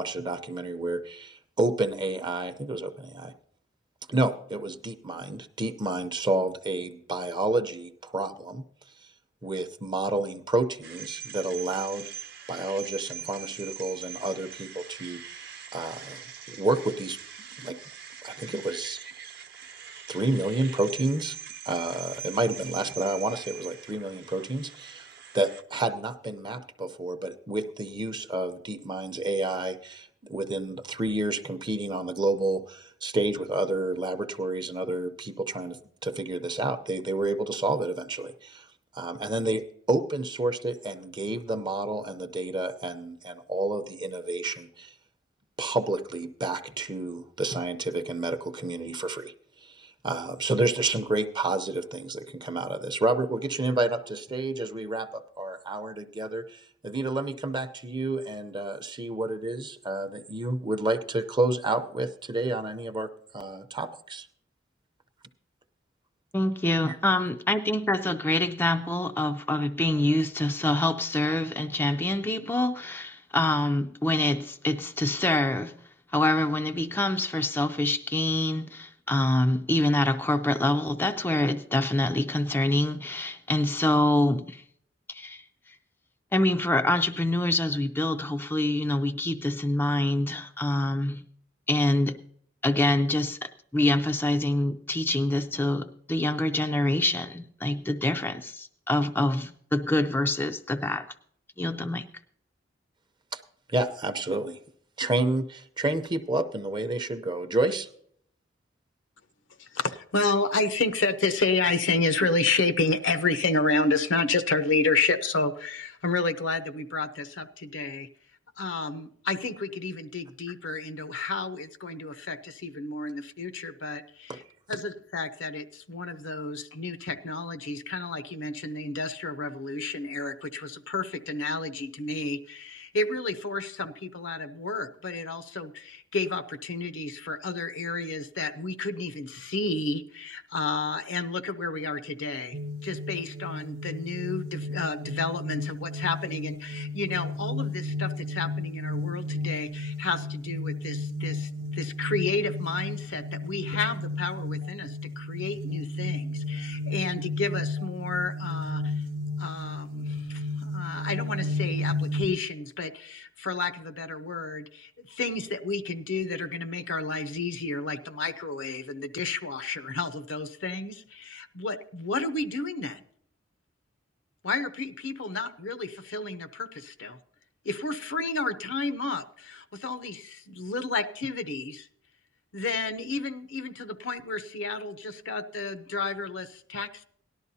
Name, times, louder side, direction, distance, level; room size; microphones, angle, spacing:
voice 1, 0.0-3.3 4.1-8.6 9.4-12.1 12.5-17.2 17.6-17.8 18.2-19.1 20.1-21.4 21.6-25.1 25.3-38.7 38.9-39.6 39.9-44.9 45.6-64.3 103.3-103.4 103.7-104.6 105.0-107.9 124.3-124.4, right 2 dB, 25° right, 0.7 m, -30 dB
sound 1, 10.8-25.6, right 9 dB, 60° right, 0.9 m, -42 dB
voice 2, 66.3-75.8 76.1-84.6 85.1-85.4 86.3-91.2 91.7-92.2 92.6-101.1 101.6-102.1, left 1 dB, 10° left, 0.4 m, -26 dB
voice 3, 109.6-118.1 118.6-124.4 124.7-142.6 142.8-158.9 159.4-173.0 174.4-177.2 177.6-181.9 182.5-187.0, left 3 dB, 75° left, 0.7 m, -31 dB
sound 2, 142.5-162.2, left 2 dB, 85° right, 0.5 m, -33 dB
18.0 x 12.0 x 2.7 m
head